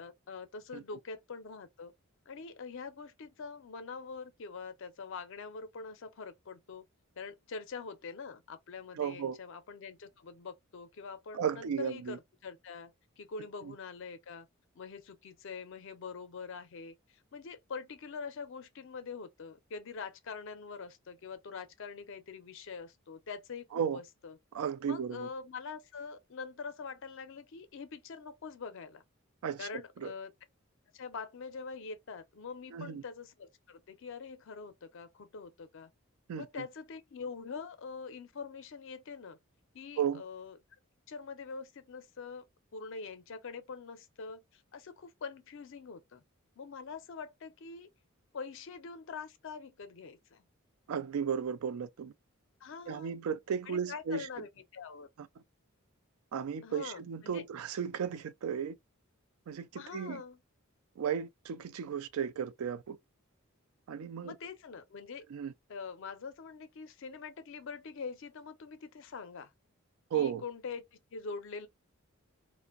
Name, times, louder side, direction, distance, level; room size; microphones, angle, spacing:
voice 1, 0.0-1.9 2.3-6.8 7.2-12.9 13.2-14.5 14.8-17.0 17.3-24.4 24.9-29.0 29.6-30.3 30.9-35.9 36.4-39.4 39.7-40.6 41.1-42.4 42.7-46.2 46.6-47.9 48.3-50.5 52.6-53.2 53.7-55.1 56.6-57.4 59.7-60.4 64.2-65.2 65.7-69.5 70.1-71.7, left 5 dB, 60° left, 0.4 m, -44 dB
voice 2, 9.0-9.4 11.3-12.2 13.6-13.7 23.7-24.0 24.5-25.3 29.4-29.7 30.0-30.1 32.7-33.0 36.3-36.5 40.0-40.2 50.9-52.1 52.9-54.3 56.3-58.7 59.5-60.2 61.0-63.0 63.9-64.3 65.3-65.5 70.1-70.4, right 7 dB, 80° right, 0.3 m, -34 dB
2.5 x 2.1 x 2.4 m
head